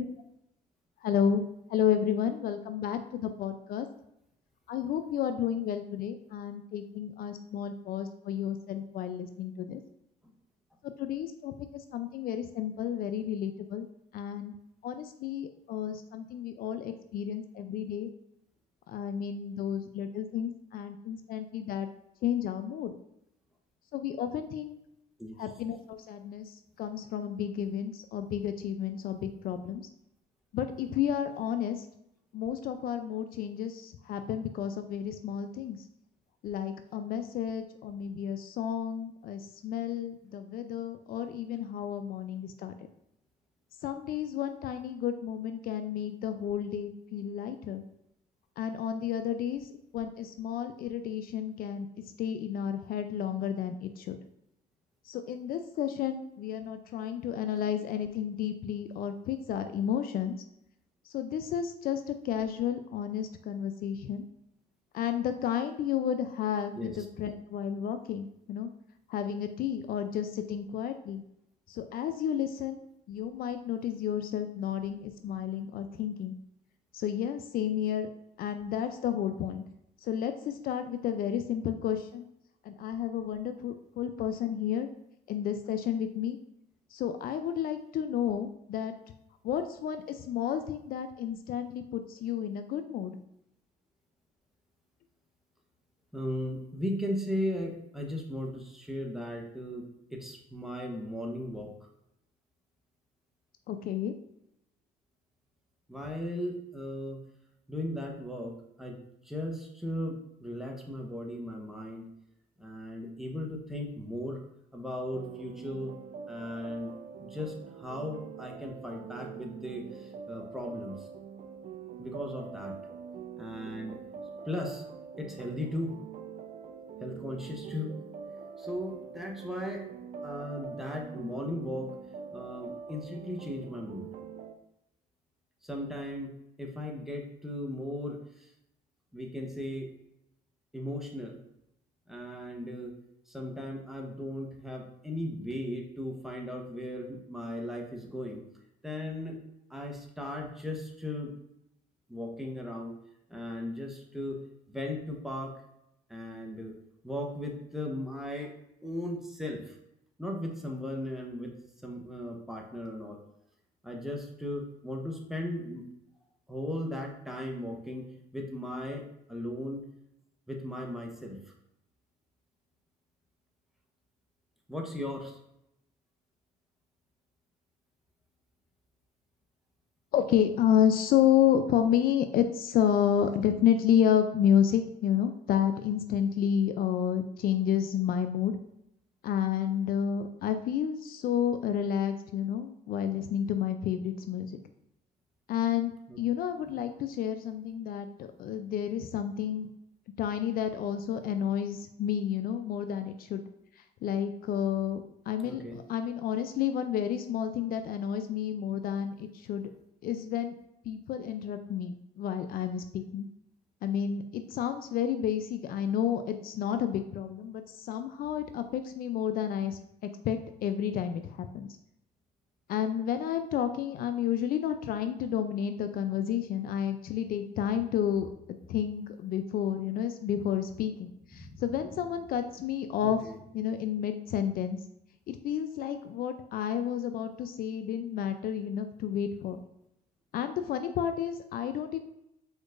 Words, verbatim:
Hello, hello everyone. Welcome back to the podcast. I hope you are doing well today and taking a small pause for yourself while listening to this. So, today's topic is something very simple, very relatable, and honestly, uh, something we all experience every day. I mean, those little things and instantly that change our mood. So, we often think Yes. happiness or sadness comes from big events or big achievements or big problems. But if we are honest, most of our mood changes happen because of very small things like a message or maybe a song, a smell, the weather, or even how a morning started. Some days, one tiny good moment can make the whole day feel lighter, and on the other days, one small irritation can stay in our head longer than it should. So, in this session, we are not trying to analyze anything deeply or fix our emotions. So, this is just a casual, honest conversation and the kind you would have with a Yes. friend while walking, you know, having a tea or just sitting quietly. So, as you listen, you might notice yourself nodding, smiling, or thinking. So, yes, same here, and that's the whole point. So, let's start with a very simple question. And I have a wonderful full person here in this session with me. So, I would like to know that what's one small thing that instantly puts you in a good mood? Um, we can say I, I just want to share that uh, it's my morning walk. Okay. While uh, doing that walk, I just uh, relax my body, my mind, and able to think more about future and just how I can fight back with the uh, problems because of that. And plus, it's healthy too, health conscious too. So that's why uh, that morning walk uh, instantly changed my mood. Sometime if I get uh, more, we can say, emotional, and uh, sometime I don't have any way to find out where my life is going, then I start just uh, walking around and just uh, went to park and uh, walk with uh, my own self, not with someone and with some uh, partner and all. I just uh, want to spend whole that time walking with my alone, with my myself. What's yours? Okay, uh, so for me, it's uh, definitely a music, you know, that instantly uh, changes my mood. And uh, I feel so relaxed, you know, while listening to my favorites music. And you know, I would like to share something that uh, there is something tiny that also annoys me, you know, more than it should. Like, uh, I mean, Okay. I mean, honestly, one very small thing that annoys me more than it should is when people interrupt me while I'm speaking. I mean, it sounds very basic. I know it's not a big problem, but somehow it affects me more than I s- expect every time it happens. And when I'm talking, I'm usually not trying to dominate the conversation. I actually take time to think before, you know, s- before speaking. So when someone cuts me off, Okay. you know, in mid sentence, it feels like what I was about to say didn't matter enough to wait for. And the funny part is, I don't even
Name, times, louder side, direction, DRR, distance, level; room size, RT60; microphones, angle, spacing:
voice 1, 1.0-1.4 1.7-3.9 4.7-9.8 10.8-13.9 14.1-14.6 14.8-18.1 18.9-21.9 22.2-22.9 23.9-24.8 25.4-26.5 26.8-29.9 30.5-31.9 32.3-35.9 36.4-42.7 43.8-47.8 48.6-49.7 49.9-51.9 52.2-54.2 55.1-60.4 61.1-64.2 64.9-68.7 69.1-71.2 71.7-72.8 73.1-76.4 76.9-78.1 78.4-79.6 80.0-82.3 82.6-84.9 85.3-86.4 86.9-88.9 89.4-93.2 103.7-104.1 180.1-188.6 189.2-194.5 195.5-199.7 200.2-203.4 204.0-205.0 205.3-209.7 210.0-210.5 210.9-213.3 213.8-221.7 222.7-228.3 228.7-233.2 233.5-234.8 235.3-239.6 240.3-242.0, left 9 dB, 60° left, 9 dB, 0.4 m, -31 dB
voice 2, 96.1-99.8 100.1-101.7 105.9-107.2 107.7-109.0 109.3-112.1 112.6-114.4 114.7-115.9 116.3-116.9 117.2-117.5 117.8-119.8 120.3-121.0 122.0-122.7 123.4-124.0 124.5-124.8 125.2-125.9 127.0-127.9 128.6-129.9 130.2-131.9 132.3-134.1 135.6-136.3 136.6-138.2 139.1-139.9 140.7-141.4 142.1-142.9 143.3-148.4 148.8-149.4 149.7-151.3 152.1-152.9 153.3-154.4 154.7-155.5 156.1-156.7 157.0-158.5 158.8-159.7 160.2-161.5 161.8-163.2 163.8-165.8 166.5-168.1 168.3-169.0 169.3-169.8 170.5-171.4 174.7-175.4 196.1-196.2 196.7-196.8 205.4-205.8 231.4-231.6 233.0-233.4, left 1 dB, ahead, 0 dB, 0.9 m, -37 dB
sound 1, 115.1-134.5, right 6 dB, 45° right, 0.4 m, -44 dB
4.7 x 4.2 x 2.5 m, 0.81 s
cardioid pair, 110°, 17 cm